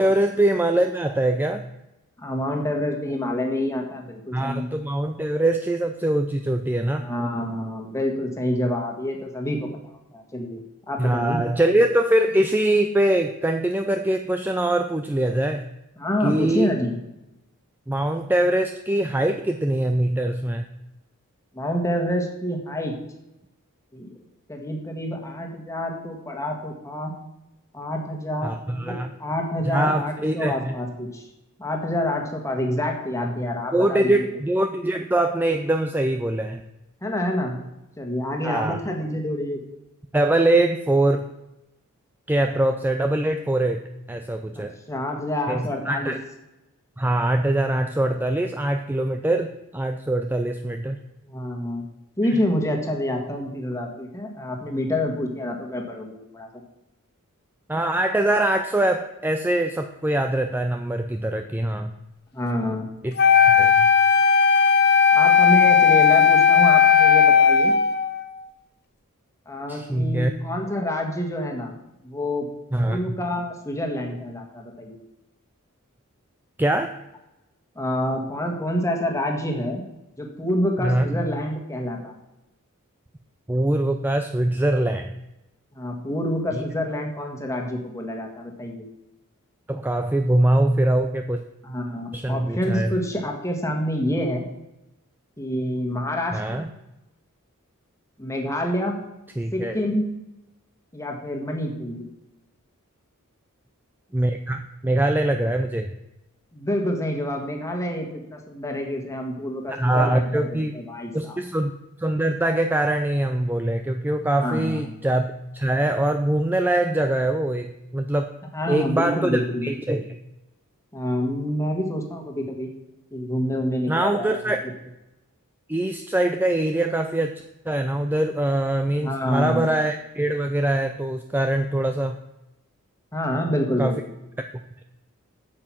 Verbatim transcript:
Everest भी हिमालय में आता है क्या? हाँ, माउंट एवरेस्ट भी हिमालय में ही आता है, बिल्कुल हाँ, सही। तो माउंट एवरेस्ट ही सबसे ऊंची चोटी है ना? हाँ बिल्कुल सही जवाब, ये तो सभी को पता होता है। चलिए आप बताइए। हाँ चलिए, तो फिर इसी पे कंटिन्यू करके एक क्वेश्चन और पूछ लिया जाए हाँ पूछिए ना कि जी। माउंट एवरेस्ट की हाइट कितनी है मीटर्स में? माउंट एवरेस्ट की हाइट करीब करीब आठ हजार तो पढ़ा तो था, आठ हजार हाँ आठ हजार हाँ आठ सही सौ है। आसपास कुछ, आठ हजार आठ सौ पास एग्जैक्ट याद नहीं आ रहा, आप दो बता डिजिट दीजिए। दो डिजिट तो आपने एकदम सही बोला है। है ना, है ना। चलिए आगे आप हाँ, बता दीजिए दो डिजिट। डबल एट फोर के अप्रोक्स है, डबल एट फोर एट ऐसा कुछ है। अच्छा, आठ हजार आठ सौ आठ अड़तालीस। हाँ आठ हजार आठ सौ अड़तालीस, आठ किलोमीटर आठ सौ अड़तालीस मीटर। हाँ हाँ ठीक है, मुझे अच्छा से याद था उनतीस हजार फीट है। आपने मीटर में पूछ लिया था तो मैं पढ़ूंगा बड़ा सा। हाँ आठ हजार आठ सौ ऐसे सबको याद रहता है नंबर की तरह की। हाँ हाँ इस आप हमें, चलिए मैं पूछता हूँ, आप हमें ये बताइए ठीक है। कि कौन सा राज्य जो है ना वो हाँ फूल का स्विट्जरलैंड कहलाता है, बताइए। क्या? आ, कौन कौन सा ऐसा राज्य है जो पूर्व का हाँ स्विट्जरलैंड कहलाता है? पूर्व का स्विट्जरलैंड? हाँ, पूर्व का स्विट्जरलैंड कौन से राज्य को बोला जाता है, बताइए। तो काफी घुमाऊ फिराऊ के हाँ क्वेश्चन पूछा ऑप्शंस है। कुछ आपके सामने ये है कि महाराष्ट्र, हाँ मेघालय, ठीक है। सिक्किम या फिर मणिपुर। मेघा मेघालय लग रहा है मुझे। बिल्कुल सही जवाब, मेघालय एक इतना सुंदर है कि इसे हम पूर्व का हाँ स्विट्जरलैंड कह क्योंकि सकते हैं भाई उसकी साहब। सु- सुंदरता के कारण ही हम बोले, क्योंकि वो काफी हाँ ज्यादा अच्छा है और घूमने लायक जगह है वो, एक मतलब हाँ हाँ एक बार बिल्कुल तो बिल्कुल जाना ही बिल्कुल। चाहिए। हाँ मैं भी सोचता हूँ कभी कभी कि घूमने उमने हाँ निकला जाए उधर ऐसी ट्रिप पे। ईस्ट साइड का एरिया काफी अच्छा है ना उधर, मीन्स हरा भरा हाँ है, पेड़ वगैरह है, तो उस कारण थोड़ा सा हाँ बिल्कुल काफी बिल्कुल।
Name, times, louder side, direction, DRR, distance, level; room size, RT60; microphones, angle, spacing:
voice 1, 0.0-1.6 4.3-7.1 11.0-15.6 16.2-16.7 17.9-20.7 28.4-29.1 29.7-30.7 33.7-36.6 38.4-38.8 40.1-41.2 42.3-44.8 45.5-46.2 47.0-51.0 52.3-52.4 57.7-61.9 63.0-63.2 63.5-63.9 69.7-70.3 72.7-73.0 76.6-76.9 80.8-81.2 83.5-85.1 86.5-86.6 89.7-91.4 92.1-92.9 96.3-96.7 99.4-99.8 104.1-105.9 109.7-110.7 111.1-115.3 115.5-118.3 118.7-120.1 123.9-124.6 125.7-132.2 133.8-134.0, right 1 dB, 10° right, 6 dB, 0.4 m, -23 dB
voice 2, 2.2-4.6 7.0-11.4 16.0-16.9 21.5-23.0 23.9-24.1 24.5-27.1 27.7-31.2 31.6-34.3 37.0-37.7 38.0-39.6 44.5-46.1 51.2-51.8 52.2-56.5 62.3-62.9 65.1-67.7 69.5-71.7 72.0-72.5 72.8-75.0 77.7-79.8 80.2-82.1 85.7-88.8 91.6-94.4 95.4-96.6 98.2-99.0 99.5-100.1 100.9-102.0 106.5-111.4 114.4-114.8 118.5-119.7 120.9-122.7 123.1-124.3 124.6-124.7 128.9-129.7 133.1-133.9, left 1 dB, 15° left, 2 dB, 1.6 m, -27 dB
Wind instrument woodwind instrument, 63.2-68.3, left 7 dB, 50° left, 0.8 m, -16 dB
8.5 x 7.7 x 6.1 m, 0.93 s
head